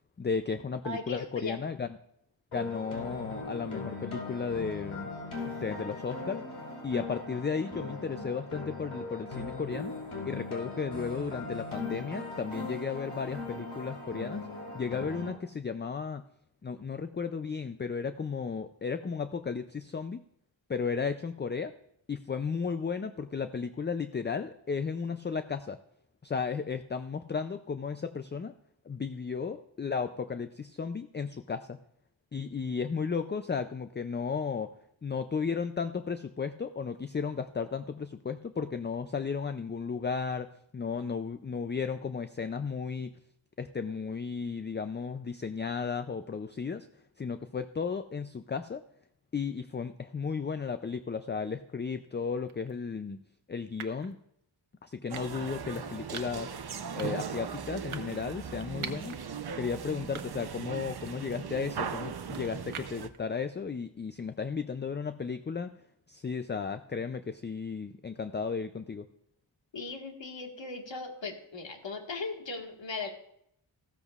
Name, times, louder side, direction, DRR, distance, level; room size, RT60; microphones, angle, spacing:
voice 1, 0.2-1.9 2.5-5.1 5.4-6.5 6.8-10.0 10.2-14.4 14.7-16.2 16.6-20.2 20.7-21.7 22.1-25.8 26.2-28.6 28.9-31.8 32.3-34.8 35.0-43.1 43.6-46.9 47.2-48.8 49.3-53.2 53.5-54.2 54.8-56.5 56.9-59.2 59.5-65.7 66.1-69.1, left 5 dB, 25° left, 10 dB, 0.4 m, -34 dB
voice 2, 0.8-1.6 69.7-73.1, left 3 dB, 65° left, 3 dB, 1.7 m, -38 dB
sound 1, 2.5-15.3, left 3 dB, 85° left, 3.2 m, -39 dB
sound 2, 52.5-52.7 53.8-54.1 55.1-55.6 56.1-56.5 57.0-57.3 57.9-59.2 59.6-59.7 60.2-60.6 61.0-63.2, right 6 dB, 85° right, 1.0 m, -45 dB
sound 3, 55.1-63.1, right 7 dB, 50° right, 0.7 m, -38 dB
15.5 x 13.5 x 2.4 m, 0.74 s
wide cardioid pair, 105°, 48 cm